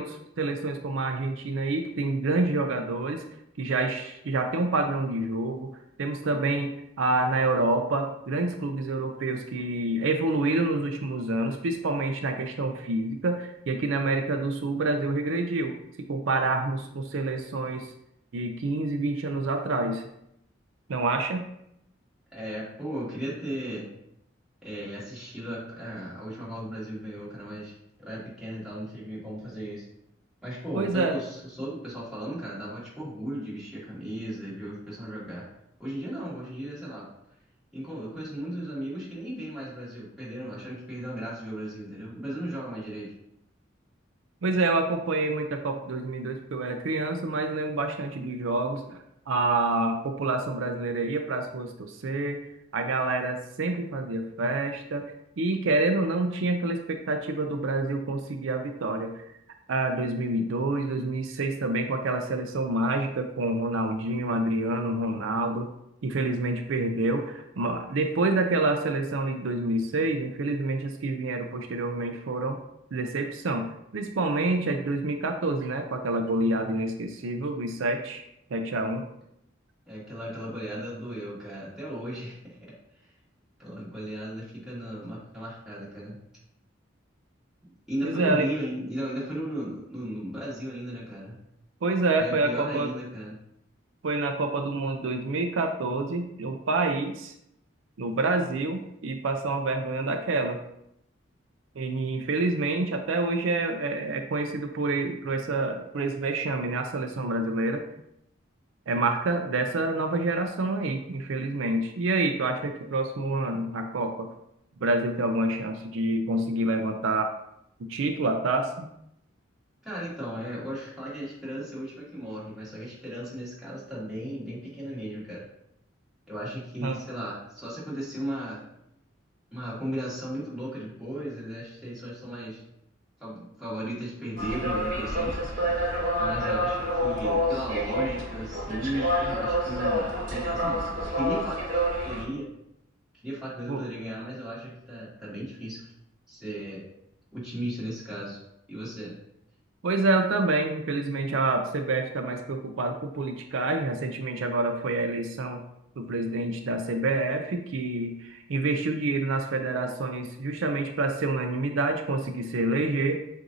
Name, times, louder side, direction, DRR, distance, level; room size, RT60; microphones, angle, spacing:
voice 1, 0.0-3.2 3.6-5.7 6.0-17.9 18.3-20.0 20.9-21.4 30.7-31.2 44.4-49.0 49.3-52.4 52.7-55.1 55.4-59.3 59.7-65.7 66.0-72.6 72.9-73.7 73.9-78.2 78.5-79.0 88.0-88.5 91.8-92.9 94.0-97.3 98.0-100.6 101.8-107.8 108.9-114.3 114.8-117.3 117.8-118.9 126.8-127.0 143.7-143.8 149.8-155.6 156.0-163.2, right 2 dB, 80° right, 5 dB, 0.5 m, -27 dB
voice 2, 22.3-23.9 24.6-29.9 30.4-35.4 35.8-37.1 37.7-43.1 79.9-82.7 83.6-86.1 87.9-91.4 92.2-93.4 119.8-125.4 126.3-128.6 129.5-132.6 133.2-135.6 136.2-142.5 143.2-145.9 146.3-146.8 147.3-148.4 148.7-149.2, right 1 dB, 5° right, -9 dB, 1.8 m, -36 dB
sound 1, 134.4-142.2, equal, 45° right, 1.2 m, -28 dB
7.7 x 2.6 x 2.6 m, 0.78 s
head